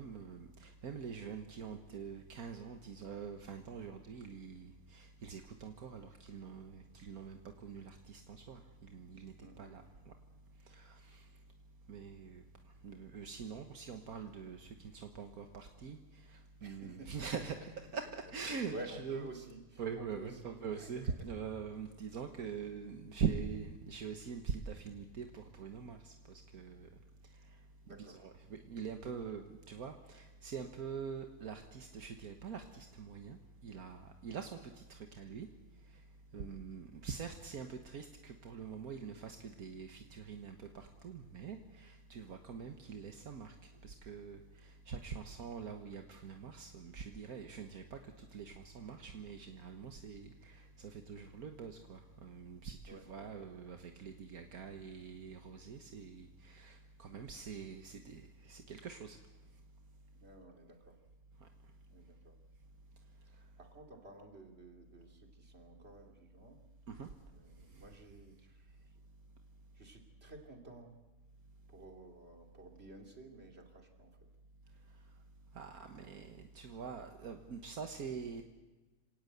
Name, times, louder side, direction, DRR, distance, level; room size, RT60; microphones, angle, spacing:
voice 1, 0.0-9.3 9.6-10.1 10.7-11.2 11.9-12.4 12.8-16.0 16.3-17.6 17.9-19.3 19.8-26.9 28.0-33.4 33.6-34.6 34.9-35.5 36.3-43.5 43.8-48.0 48.3-59.2 66.9-67.1 75.6-78.4, right 6 dB, 75° right, 5 dB, 1.8 m, -44 dB
voice 2, 9.4-10.0 16.6-17.3 18.7-21.3 27.8-28.2 36.3-36.6 52.9-53.5 60.1-61.0 61.9-62.4 63.2-66.6 67.3-69.0 69.7-70.9 71.7-74.2, right 2 dB, 45° right, 2 dB, 3.1 m, -52 dB
26.5 x 18.0 x 8.1 m, 1.2 s
omnidirectional pair, 1.6 m